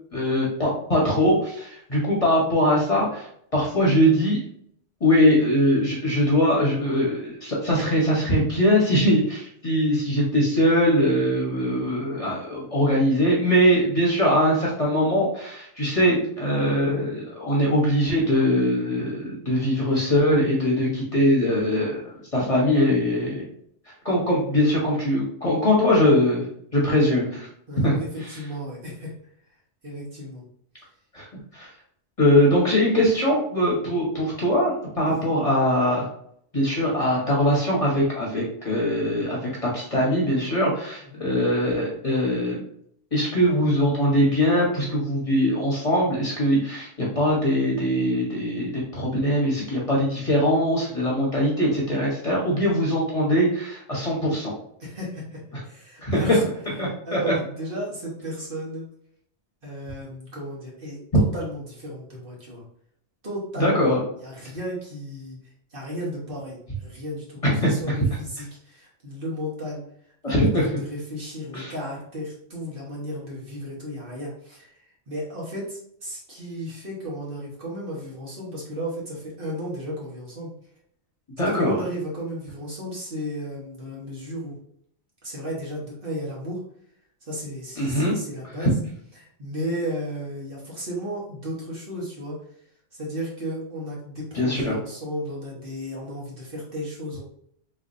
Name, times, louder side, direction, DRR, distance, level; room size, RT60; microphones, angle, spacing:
voice 1, 0.1-4.4 5.0-23.4 23.9-26.5 26.7-27.5 27.8-28.3 31.1-31.7 32.2-36.1 36.5-42.6 43.1-54.6 56.0-56.4 56.8-57.2 63.6-64.0 67.4-67.9 70.2-70.6 71.5-71.7 81.4-81.8 87.8-88.1 88.6-88.7 94.3-94.8, equal, 30° left, -4 dB, 1.0 m, -22 dB
voice 2, 27.7-29.1 29.8-30.4 35.1-35.3 41.0-41.2 54.8-56.4 56.8-58.8 59.6-62.6 63.2-65.4 65.7-69.8 70.2-80.5 81.4-84.5 85.2-86.6 87.2-88.7 89.2-92.4 92.9-97.2, equal, 50° right, -4 dB, 1.4 m, -34 dB
3.6 x 3.2 x 2.6 m, 0.66 s
omnidirectional pair, 1.2 m